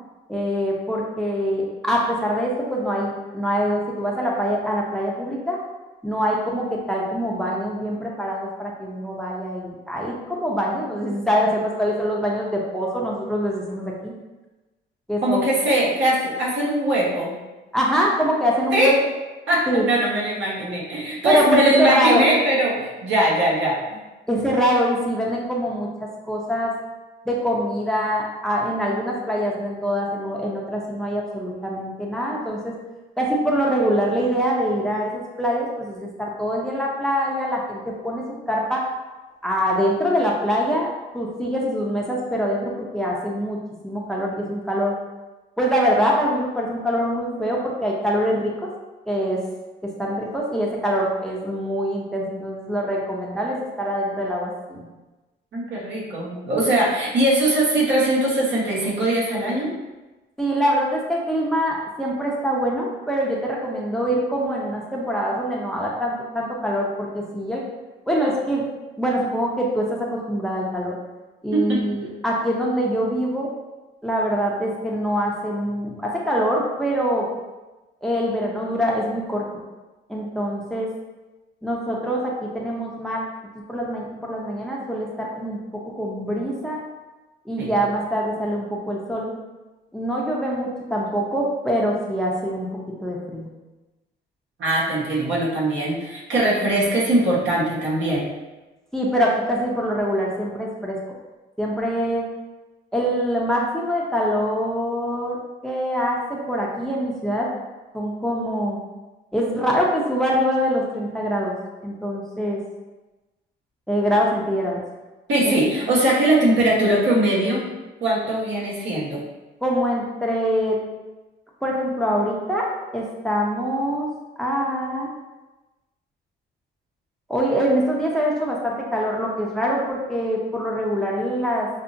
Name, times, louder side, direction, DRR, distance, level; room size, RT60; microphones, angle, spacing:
voice 1, 0.3-5.6 6.0-14.1 15.1-15.5 17.7-18.9 19.7-19.9 21.2-22.2 24.3-25.9 26.3-26.7 27.3-32.8 33.2-38.9 39.4-40.9 41.1-43.6 43.8-45.0 45.6-48.7 49.1-49.4 49.8-54.8 60.4-67.6 68.1-68.6 69.0-70.9 71.4-73.5 74.0-77.3 78.0-79.4 80.1-80.9 81.6-83.3 83.7-85.6 86.0-86.8 87.5-89.3 89.9-92.7 93.0-93.5 98.9-101.0 101.6-102.3 102.9-105.4 105.6-107.5 107.9-108.8 109.3-111.5 111.8-112.6 113.9-114.8 115.4-115.5 119.6-120.8 121.6-124.1 124.4-125.1 127.3-131.7, equal, ahead, -3 dB, 0.7 m, -24 dB
voice 2, 15.2-17.4 18.7-18.9 19.5-24.0 55.5-59.7 71.5-71.8 87.6-87.7 94.6-98.3 115.3-117.7 118.0-119.2, right 1 dB, 70° right, -5 dB, 1.3 m, -21 dB
5.6 x 2.0 x 2.6 m, 1.1 s
cardioid pair, 90°, 20 cm